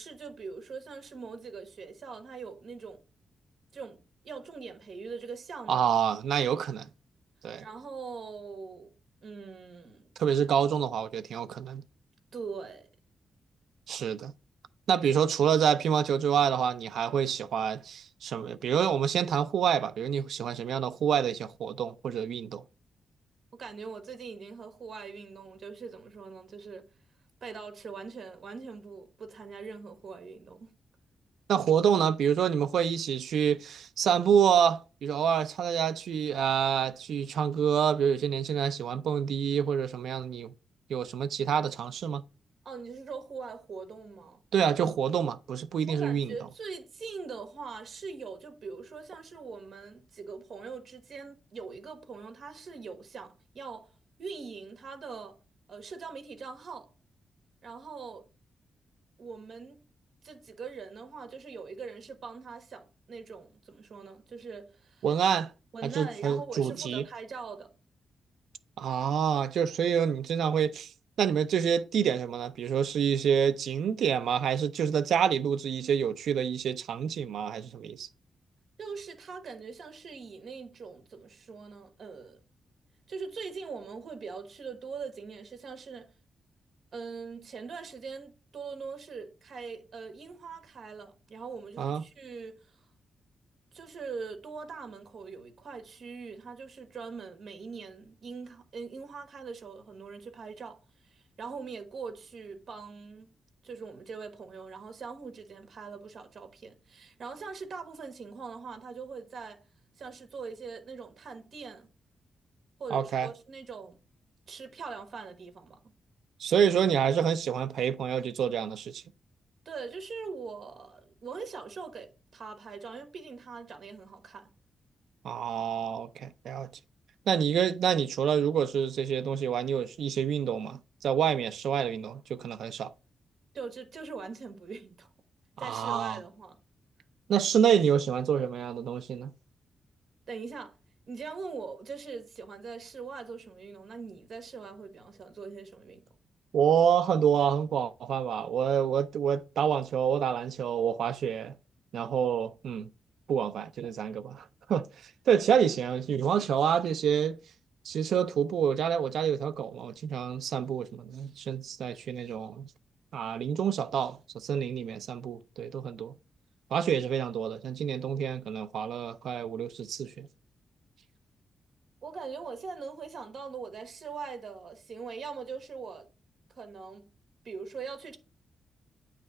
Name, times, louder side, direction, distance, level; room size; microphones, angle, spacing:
voice 1, 0.0-3.0 3.7-5.9 7.6-8.9 9.2-10.1 12.3-12.9 23.5-26.9 27.4-30.7 42.6-44.4 45.9-53.9 54.2-55.3 55.7-56.9 57.6-58.2 59.2-59.8 60.2-65.0 65.7-67.7 78.8-82.4 83.1-86.1 86.9-92.8 93.7-100.8 101.0-103.3 103.6-109.6 110.0-111.9 112.8-114.0 114.5-115.8 119.6-124.5 133.5-135.1 135.6-136.6 140.3-140.7 141.1-146.0 172.0-176.1 176.5-177.1 177.4-178.2, right 5 dB, 55° right, 1.2 m, -42 dB
voice 2, 5.7-6.9 7.4-7.6 10.2-11.8 13.9-14.3 14.9-22.6 31.5-40.5 40.9-42.2 44.5-46.3 65.0-65.5 65.8-67.0 68.8-70.9 71.2-78.1 91.8-92.0 112.9-113.3 116.4-119.0 125.2-126.7 127.3-132.9 135.6-136.2 137.3-139.3 146.5-151.6 151.9-152.9 153.3-154.9 155.3-157.4 157.8-162.7 163.1-166.2 166.7-170.3, right 8 dB, 90° right, 0.5 m, -27 dB
9.1 x 3.3 x 4.7 m
wide cardioid pair, 130°, 0 cm